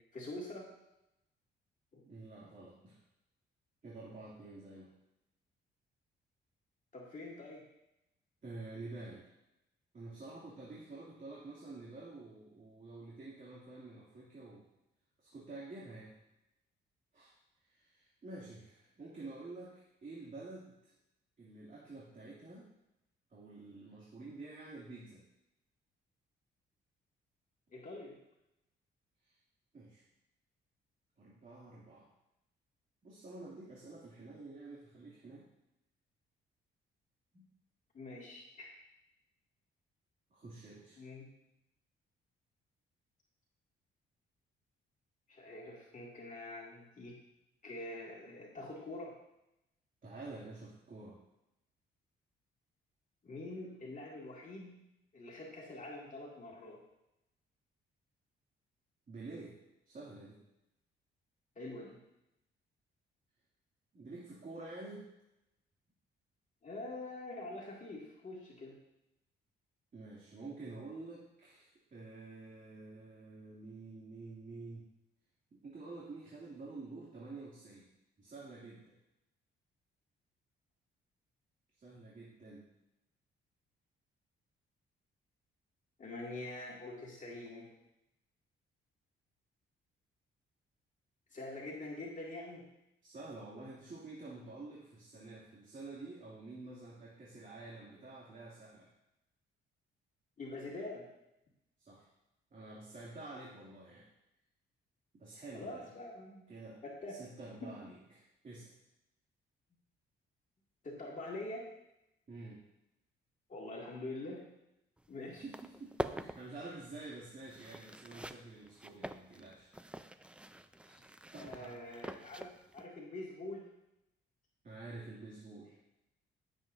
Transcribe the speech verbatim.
كسويسرا؟ لا غلط. كده أربعة اتنين زي ما. طب فين طيب؟ آه نيبال. أنا بصراحة كنت هديك اختيارات، كنت هقول لك مثلا نيبال و- ودولتين كمان فاهم من أفريقيا و... بس كنت هجيبها يعني. ماشي. ممكن أقول لك إيه البلد اللي الأكلة بتاعتها أو المشهورين بيها يعني البيتزا؟ ايطاليا. ماشي. أربعة أربعة. بص أنا بديك أسئلة في الحنين يعني تخليك حنين. ماشي. خش يا باشا. مم، مش عارف، ممكن اديك آه، تاخد كورة. تعالى يا باشا في الكورة. مين اللاعب الوحيد اللي خد كأس العالم ثلاث مرات؟ بيليه، سهلة دي. حلوة دي. بيليك في الكورة يعني. آه على خفيف، خش كده. ماشي ممكن أقول لك آه مين مين مين ممكن أقول لك مين خد البالون دور تمانية وتسعين؟ سهلة جدا. سهلة جدا. ثمانية وتسعين. سهلة جدا جدا يعني. سهلة والله، تشوف مين كان متألق في السنة في السنة دي أو مين مثلا خد كأس العالم بتاع تلاقيها سهلة. يبقى زيدان. صح. أنا بس سألتها عليك والله يعني. بس حلو خلاص يعني. فعلا. كده خدتها. ستة أربعة عليك. اسأل. ستة أربعة ليا. امم والله الحمد لله. ماشي. أنا مش عارف إزاي بس ماشي يعني، بس أنا شكلي الأسطوري يعني متقلقش. آه عارف عارف البيسبول. عارف البيسبول.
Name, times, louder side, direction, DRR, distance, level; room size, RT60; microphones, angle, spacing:
voice 1, 0.1-0.7 1.9-2.0 6.9-7.6 27.7-28.1 37.9-38.7 41.0-41.3 45.3-47.2 47.6-49.1 53.2-54.8 55.1-56.8 61.6-62.0 66.6-68.8 86.0-87.7 91.3-92.6 100.4-101.1 105.5-106.5 106.8-107.2 107.6-107.7 110.8-111.7 113.5-114.4 115.1-115.4 121.4-123.6, left 2 dB, 40° left, -3 dB, 2.3 m, -45 dB
voice 2, 2.1-3.0 3.8-4.9 8.4-9.3 9.9-14.7 15.2-16.1 17.1-17.3 17.7-20.9 21.4-22.7 23.3-25.2 29.2-29.3 29.7-30.0 31.2-32.1 33.0-35.4 37.3-37.5 40.3-41.0 50.0-51.2 59.1-59.5 59.9-60.4 63.9-65.1 69.9-74.8 75.5-77.9 78.2-78.9 81.8-82.6 93.0-98.9 101.9-102.1 102.5-104.0 105.2-105.9 106.5-106.8 107.1-108.7 112.3-112.6 115.3-119.7 120.8-121.0 121.3-121.7 124.6-125.8, right 3 dB, 40° right, -6 dB, 2.7 m, -49 dB
sound 1, 115.0-115.1 115.3-122.8, right 1 dB, 5° right, 0.5 m, -45 dB
16.0 x 7.7 x 2.7 m, 0.87 s
cardioid pair, 90°, 20 cm